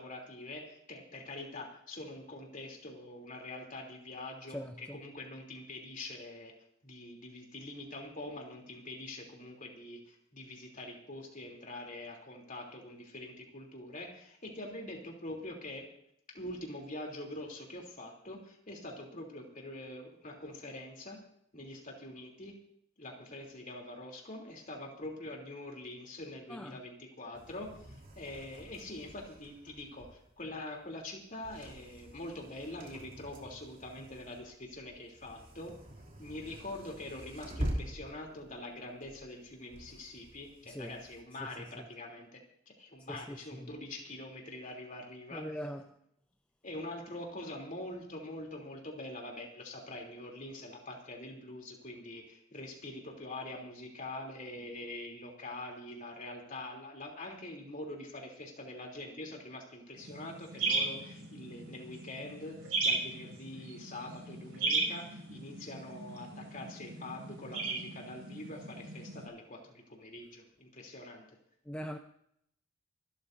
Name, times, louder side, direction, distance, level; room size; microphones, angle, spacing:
voice 1, 0.0-6.5 6.8-15.9 16.3-21.2 21.5-22.6 23.0-35.7 36.2-42.4 42.7-45.5 46.6-71.4, left 1 dB, 40° left, 3.2 m, -44 dB
voice 2, 4.5-5.0 26.5-26.8 40.7-41.0 41.4-41.5 43.1-43.7 45.3-45.8 71.7-72.0, equal, 5° left, 0.7 m, -41 dB
sound 1, 27.3-41.2, equal, 40° right, 2.9 m, -45 dB
sound 2, 60.0-69.3, right 3 dB, 70° right, 6.6 m, -37 dB
27.5 x 12.5 x 2.7 m
head